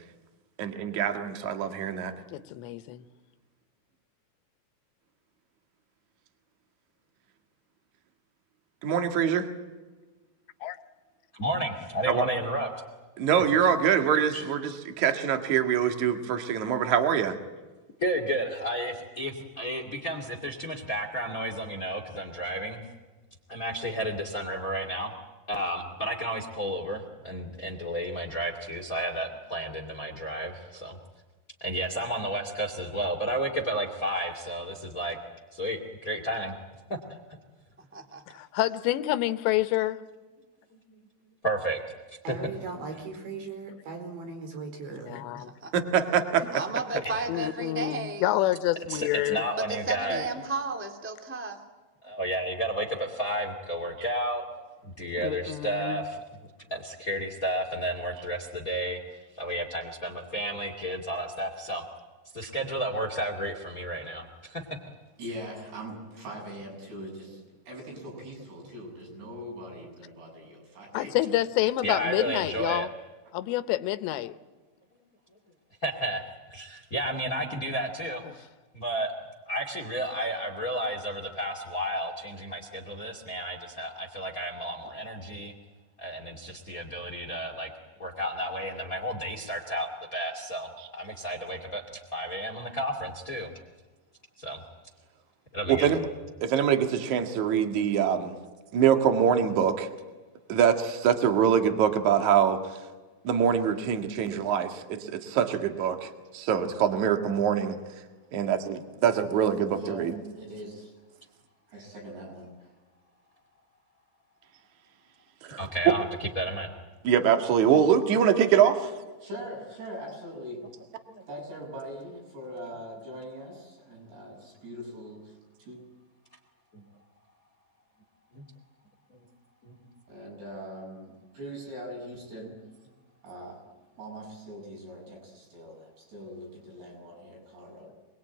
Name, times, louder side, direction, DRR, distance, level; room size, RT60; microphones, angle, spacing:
voice 1, 0.6-2.1 8.8-9.5 12.1-12.2 13.2-17.4 45.7-46.4 95.7-96.0 96.4-98.4 98.7-99.9 100.5-102.6 103.2-107.8 108.3-110.2 115.5-115.6 115.9-116.0 117.0-118.9, right 8 dB, 50° right, 6 dB, 2.7 m, -24 dB
voice 2, 2.3-3.0 10.6-10.8 38.3-40.0 45.1-45.5 47.3-49.4 50.1-50.2 55.2-56.0 70.9-72.9 73.3-74.3, left 15 dB, 80° left, 12 dB, 3.1 m, -28 dB
voice 3, 11.3-12.7 13.6-13.7 14.3-14.5 18.0-22.8 23.5-25.1 25.5-31.0 31.6-35.2 35.5-36.6 37.1-37.2 40.7-41.1 41.4-41.8 42.1-42.4 47.0-47.1 47.4-47.5 48.9-50.3 52.0-54.4 54.8-56.2 56.7-59.0 59.3-61.8 62.3-64.6 67.3-67.4 71.8-72.9 75.8-76.2 76.5-78.3 78.7-79.1 79.5-85.5 86.0-87.7 88.0-93.5 94.4-94.6 95.5-95.9 115.6-116.7 121.1-121.2 126.7-126.8 128.3-128.4 129.1-129.3 129.6-129.9, right 1 dB, 25° left, 5 dB, 2.0 m, -32 dB
voice 4, 37.8-38.4 45.3-45.7 46.5-48.3 49.7-51.6, right 3 dB, 15° right, 4 dB, 0.5 m, -34 dB
voice 5, 42.3-45.2, right 4 dB, 90° right, 4 dB, 7.0 m, -38 dB
voice 6, 65.2-71.4 88.6-88.7 109.7-110.0 110.4-110.9 111.7-112.7 119.2-120.6 121.2-125.8 130.1-132.6 133.2-133.6 133.9-137.9, equal, 70° right, 0 dB, 10.0 m, -42 dB
26.5 x 22.0 x 9.1 m, 1.3 s
omnidirectional pair, 5.0 m